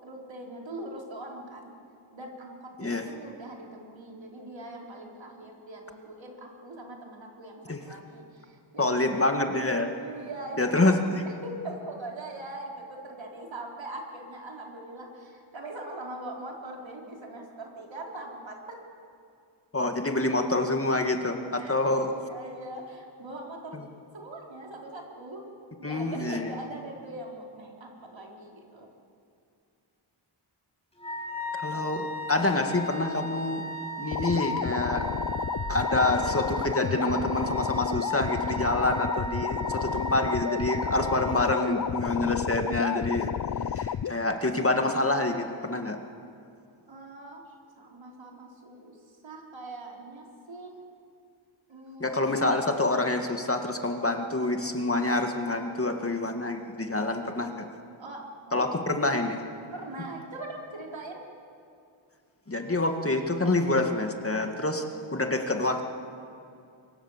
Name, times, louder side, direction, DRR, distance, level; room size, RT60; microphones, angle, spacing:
voice 1, 0.0-1.7 2.1-9.2 9.9-18.8 21.5-25.5 25.8-28.9 31.0-31.1 31.7-31.9 46.9-49.0 49.2-50.8 51.7-52.2 58.0-58.6 59.7-61.2, right 2 dB, 65° right, 0 dB, 4.5 m, -42 dB
voice 2, 8.8-9.9 10.6-11.2 19.7-22.1 23.7-23.8 25.8-26.6 31.5-33.6 34.0-35.0 35.7-43.3 43.6-46.0 52.0-57.7 58.5-59.4 62.5-65.8, left 2 dB, 25° left, 4 dB, 2.0 m, -27 dB
Wind instrument woodwind instrument, 31.0-41.8, right 2 dB, 10° left, 4.4 m, -37 dB
sound 1, 34.1-44.1, left 9 dB, 45° left, 0.6 m, -31 dB
25.0 x 23.0 x 7.4 m, 2.4 s
wide cardioid pair, 85°, 49 cm